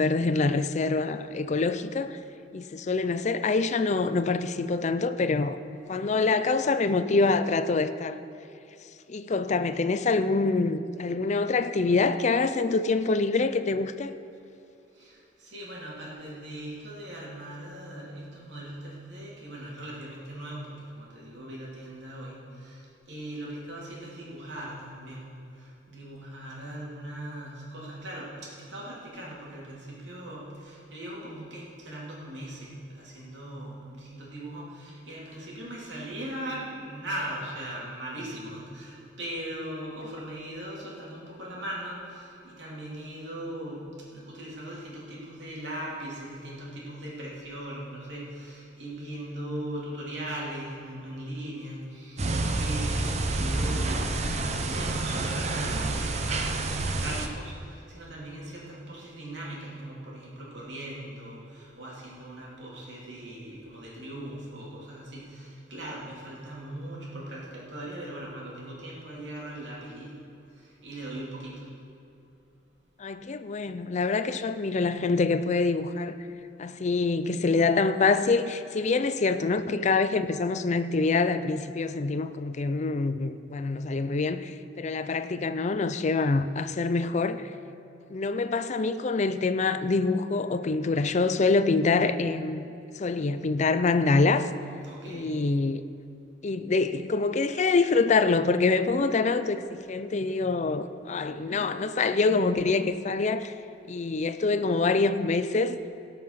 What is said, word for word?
verdes en la reserva ecológica y se suelen hacer. Ahí ya no, no participo tanto, pero cuando la causa me motiva trato de estar. Y contame, ¿tenés algún, alguna otra actividad que hagas en tu tiempo libre que te guste? Sí, bueno, aparte de esto de armar estos modelos tres D, que bueno, es relativamente nuevo porque como te digo, vi la tienda hoy, eh, lo que he estado haciendo es dibujar también. Dibujar algunas cosas. Claro, he estado practicando porque al principio yo llevo como que serán dos meses haciendo distintos dibujos y al principio me salía nada, o sea, malísimo. Pero conforme he ido soltando un poco la mano y también he ido utilizando distintos tipos de lápices, distintos tipos de presión, no sé, y viendo tutoriales en, en línea, he conseguido no solo estáticos, sino también en ciertas poses dinámicas, como por ejemplo corriendo o haciendo una pose de, como de triunfo o cosas así. Claro, me falta mucho por practicar todavía, pero bueno, cuando tengo tiempo ahí agarro el lápiz y, y le doy un poquito. Ay, qué bueno. La verdad que yo admiro a la gente que puede dibujar así, que se le da tan fácil. Si bien es cierto, ¿no? Que cada vez que empezamos una actividad, al principio sentimos como que, mm, bueno, no salió muy bien, pero la práctica, ¿no? Nos lleva a ser mejor. No me pasa a mí con el tema dibujo o pintura. Yo suelo pintar, eh, solía pintar mandalas Ok. y, y de- y como que dejé de disfrutarlo porque me pongo tan autoexigente y digo, ay, no, no salió como quería que salga y estuve como varios meses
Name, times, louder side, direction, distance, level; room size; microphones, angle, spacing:
voice 1, 0.0-2.2 2.5-5.6 5.9-8.2 9.1-14.1 73.0-76.2 76.6-87.4 88.1-92.7 93.0-94.5 95.1-95.8 96.4-103.5 103.9-105.8, left 3 dB, 40° left, 0.4 m, -25 dB
voice 2, 14.9-22.8 23.1-25.3 25.5-43.9 44.1-70.2 70.5-71.6 94.8-95.3, right 1 dB, 70° right, 3.0 m, -39 dB
sound 1, 52.2-57.3, right 2 dB, 35° right, 0.7 m, -28 dB
17.0 x 5.8 x 5.8 m
head